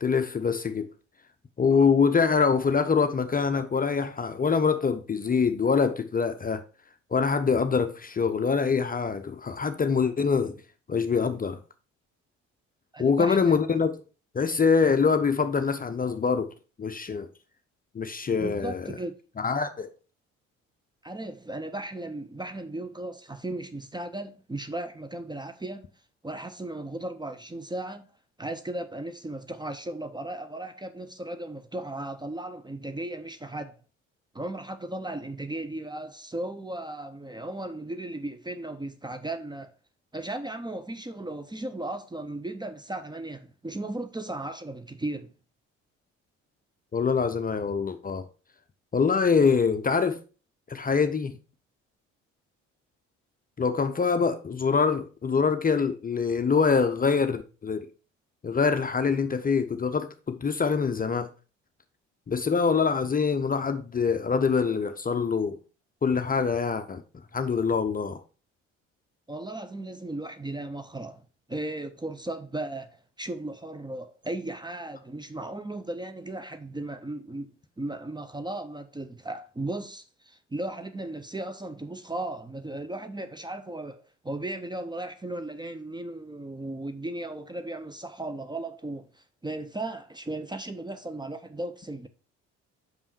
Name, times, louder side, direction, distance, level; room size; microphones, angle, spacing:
voice 1, 0.0-0.9 1.6-6.6 7.1-10.5 10.9-11.6 13.0-13.9 14.3-16.5 16.8-17.3 17.9-18.8 19.4-19.9 46.9-48.2 48.9-50.2 50.7-51.4 53.6-57.9 58.4-61.3 62.3-65.6 66.0-67.0 67.3-68.2, left 5 dB, 25° left, 0.7 m, -24 dB
voice 2, 12.9-13.5 18.4-19.1 21.0-25.9 26.2-28.1 28.4-33.7 34.3-39.7 40.1-45.3 69.3-71.2 71.5-92.1, right 2 dB, 10° right, 0.7 m, -36 dB
6.0 x 5.5 x 4.4 m
figure-of-eight pair, 50°, 37 cm